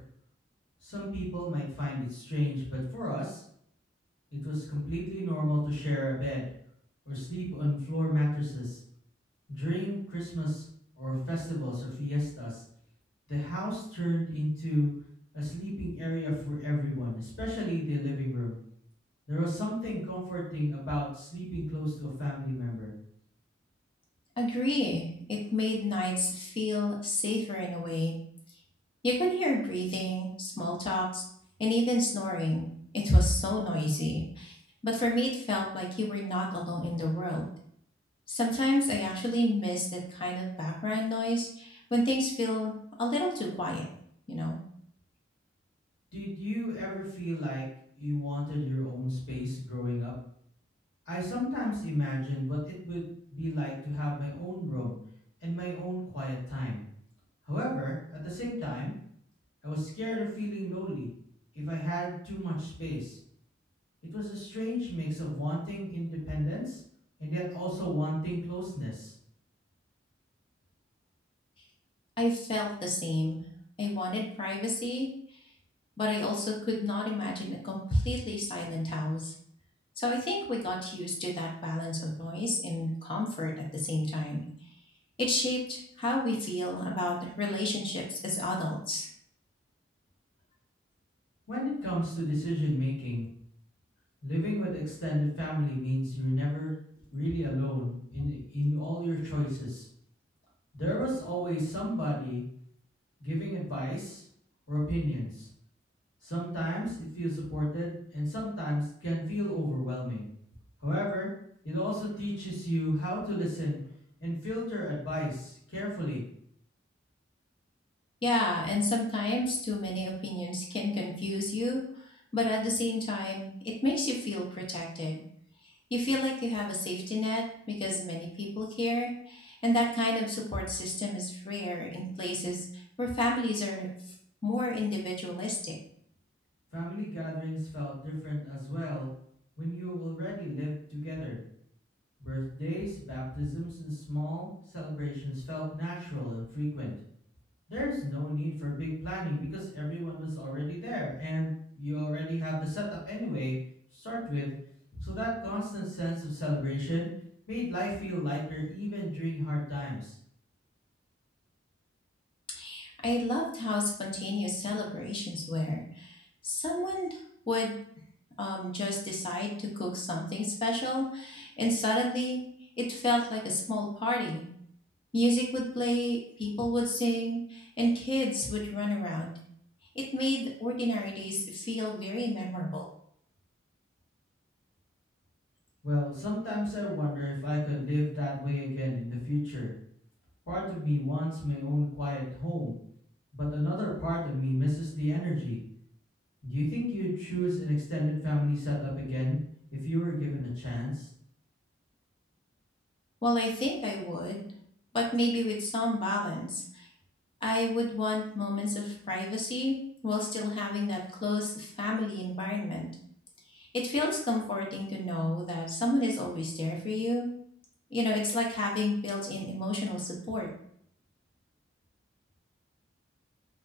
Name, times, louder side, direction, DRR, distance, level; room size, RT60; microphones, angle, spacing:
voice 1, 0.8-3.4 4.3-6.4 7.1-8.8 9.5-10.7 11.0-12.6 13.3-14.9 15.3-18.5 19.3-22.9 46.1-47.6 48.0-50.1 51.1-54.9 55.4-56.8 57.4-58.9 59.6-61.1 61.5-63.2 64.1-66.8 67.2-69.1 91.5-93.3 94.2-96.7 97.1-99.9 100.7-102.4 103.2-104.2 104.7-105.5 106.2-110.2 110.8-111.3 111.6-113.8 114.2-116.2 136.7-139.1 139.6-141.4 142.2-146.9 147.7-153.6 153.9-154.5 155.0-157.1 157.5-160.2 185.8-189.7 190.5-192.7 193.3-195.6 196.4-199.4 199.8-201.1, equal, 90° left, -6 dB, 1.2 m, -32 dB
voice 2, 24.4-28.2 29.0-31.2 31.6-32.6 32.9-34.6 34.8-37.5 38.3-42.7 43.0-43.9 44.3-44.6 72.2-73.4 73.8-75.1 76.0-79.3 80.0-84.5 85.2-89.1 118.2-121.8 122.3-123.5 123.8-125.2 125.9-127.4 127.8-133.9 134.4-135.8 154.9-155.0 162.5-167.2 167.5-167.7 168.4-172.4 172.8-174.4 175.1-179.3 179.9-182.8 203.2-204.5 204.9-206.9 207.4-209.8 210.0-212.9 213.5-217.3 217.9-220.5, left 1 dB, 30° left, -1 dB, 0.5 m, -30 dB
2.4 x 2.2 x 2.3 m, 0.66 s
head